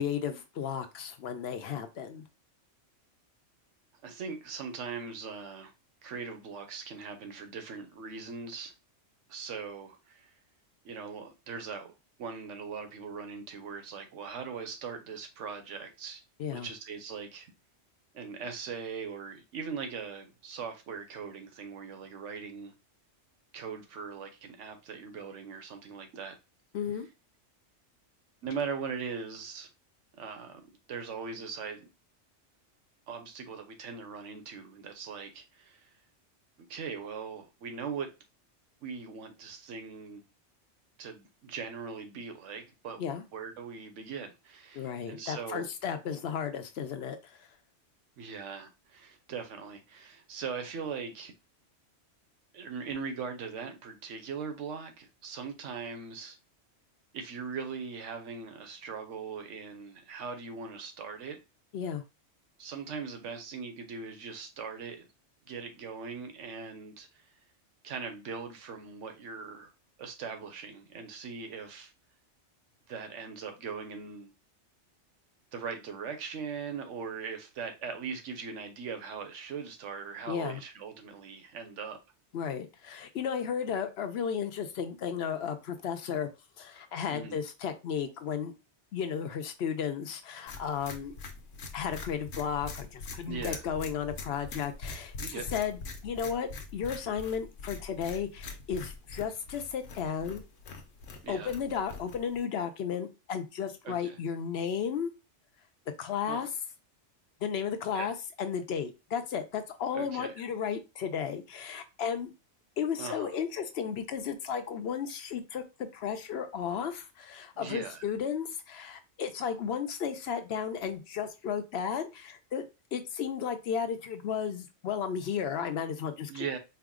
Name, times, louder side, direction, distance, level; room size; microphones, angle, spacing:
voice 1, 0.0-2.2 16.4-16.7 26.7-27.1 43.0-43.2 44.7-47.5 61.7-62.0 80.3-80.6 82.3-86.3 86.6-88.5 88.9-91.2 91.7-100.4 101.3-105.1 106.0-106.5 107.4-112.3 112.8-122.6 122.9-126.6, left 7 dB, 65° left, 0.8 m, -34 dB
voice 2, 4.0-5.7 6.0-8.7 9.3-10.3 10.8-16.2 16.5-17.5 18.1-22.7 23.5-26.4 28.4-29.7 30.1-30.6 30.9-31.9 33.1-35.9 36.7-38.1 38.8-40.2 41.0-43.0 43.3-45.7 48.2-51.3 52.5-56.4 57.1-61.4 62.6-65.1 65.5-67.2 67.8-69.7 70.0-71.9 72.9-74.3 75.5-82.0 87.1-87.4 93.3-93.7 95.2-95.5 101.2-101.6 103.8-104.2 106.3-106.5 107.9-108.1 109.9-110.3 113.0-113.3 117.6-118.0 126.3-126.6, right 5 dB, 85° right, 1.1 m, -40 dB
sound 1, 90.5-102.4, left 4 dB, 85° left, 1.1 m, -43 dB
4.6 x 2.0 x 3.6 m
omnidirectional pair, 1.2 m